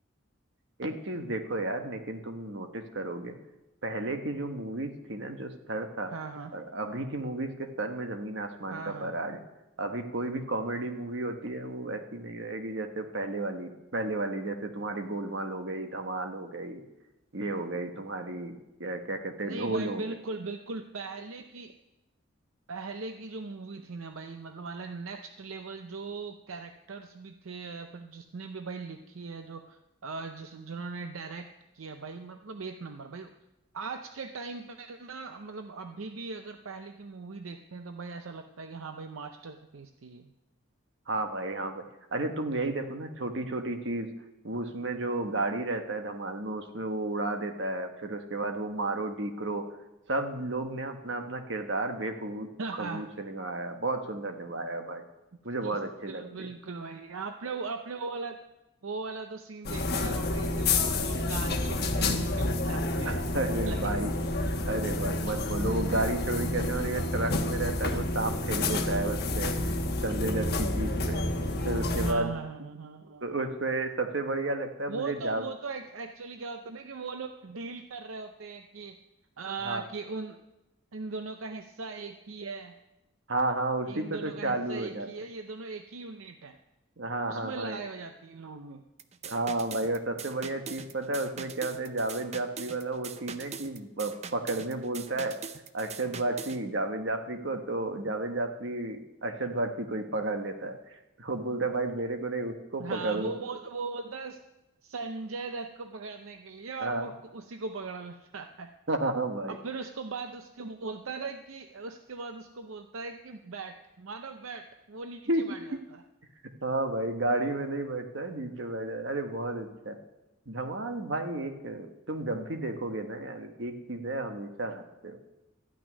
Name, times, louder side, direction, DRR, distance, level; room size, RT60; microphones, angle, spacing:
voice 1, 0.8-3.3 3.8-6.1 6.5-9.4 9.8-16.8 17.3-18.5 18.8-20.0 41.1-41.8 42.1-44.1 44.4-49.7 50.1-52.5 52.8-55.0 55.4-56.5 63.0-64.1 64.7-69.7 70.0-71.2 71.6-72.3 73.2-75.5 79.6-79.8 83.3-85.1 87.0-87.8 89.2-95.4 95.7-100.8 101.2-103.3 106.8-107.1 108.9-109.6 115.3-115.4 116.6-120.0 120.5-125.2, right 2 dB, 55° right, 6 dB, 1.2 m, -32 dB
voice 2, 6.1-6.5 8.7-9.1 19.4-21.7 22.7-33.3 33.7-40.3 52.6-53.1 55.6-55.8 56.1-58.4 58.8-63.2 63.7-63.9 71.8-73.5 74.9-79.0 79.4-80.4 80.9-82.7 83.9-86.6 87.3-88.8 102.8-104.4 104.8-108.7 109.5-116.0, right 4 dB, 75° right, 7 dB, 0.6 m, -39 dB
sound 1, 59.6-72.1, left 2 dB, 50° left, 1.2 m, -29 dB
sound 2, 89.0-96.6, right 6 dB, 30° right, 0.5 m, -42 dB
13.0 x 6.1 x 9.5 m, 0.98 s
head